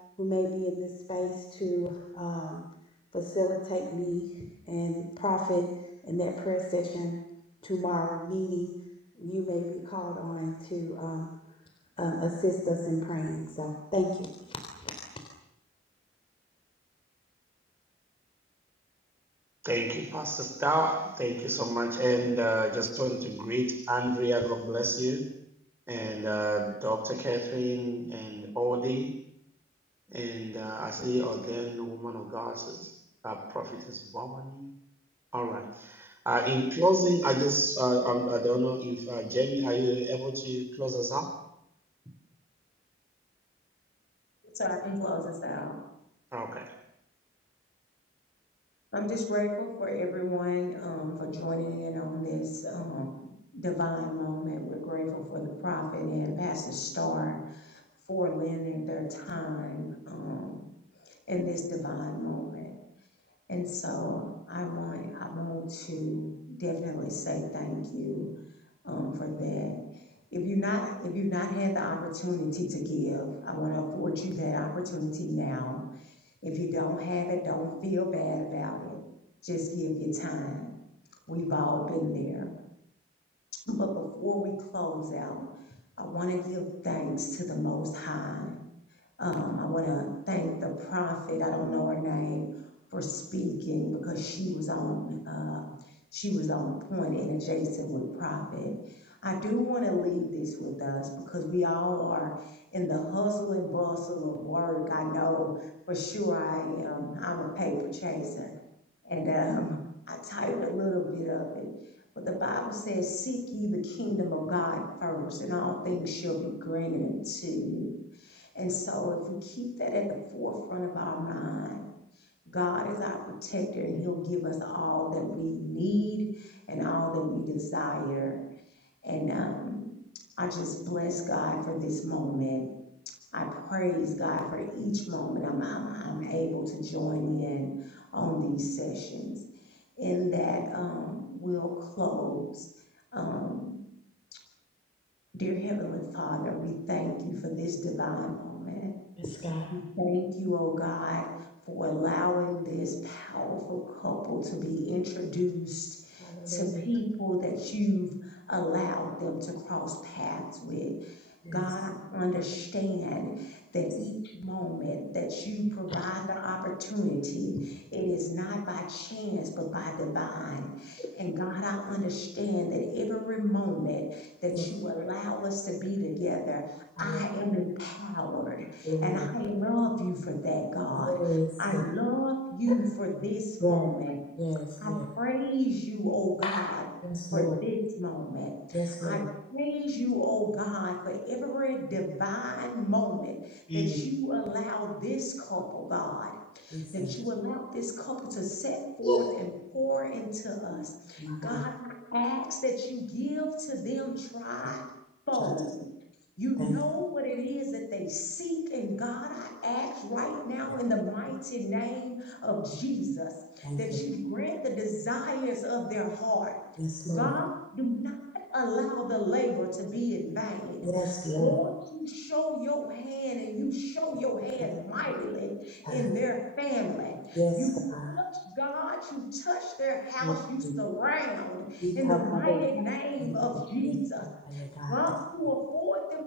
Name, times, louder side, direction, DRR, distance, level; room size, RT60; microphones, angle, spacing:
voice 1, 0.2-2.6 3.1-7.2 7.6-8.7 9.1-11.3 12.0-15.2 149.2-149.7 156.2-156.8 161.4-161.8 165.9-166.0 171.0-171.1 174.5-174.6 177.0-177.2 178.8-179.3 181.0-181.8 182.7-182.8 183.6-183.9 184.4-185.1 186.4-186.7 187.0-187.6 188.7-189.3 193.7-194.0 196.7-197.1 199.0-199.2 200.7-200.8 201.2-201.6 205.4-205.5 206.6-206.8 213.6-214.0 216.8-217.4 220.8-221.6 225.8-226.0 227.3-228.1 230.2-230.3 230.6-230.7 231.8-232.6 233.2-233.3 233.8-233.9 234.4-235.0, left 1 dB, 30° left, 4 dB, 3.8 m, -32 dB
voice 2, 19.6-25.3 25.9-29.1 30.1-32.9 33.2-34.7 35.3-41.3 46.3-46.7, right 1 dB, 15° right, 7 dB, 3.9 m, -30 dB
voice 3, 44.5-45.8 48.9-57.8 58.1-60.6 61.3-62.8 63.5-68.3 68.8-69.8 70.3-75.8 76.4-79.0 79.4-80.7 81.3-82.5 83.7-85.5 86.0-88.6 89.2-92.5 92.9-95.6 96.1-98.7 99.2-102.3 102.7-105.5 105.9-108.5 109.0-109.8 110.1-111.7 112.2-118.0 118.3-121.8 122.5-128.4 129.0-129.9 130.4-132.7 133.3-139.4 140.0-142.7 143.1-143.8 145.3-148.9 149.7-161.1 161.5-176.6 177.0-181.1 181.6-184.1 184.8-186.8 187.3-189.2 189.5-196.3 196.6-204.8 205.3-205.8 206.4-213.3 213.6-216.5 217.2-220.9 221.4-227.7 228.1-228.2 228.6-234.3 234.5-236.2, left 1 dB, 65° left, 6 dB, 8.0 m, -32 dB
28.5 x 27.0 x 6.9 m, 0.76 s
head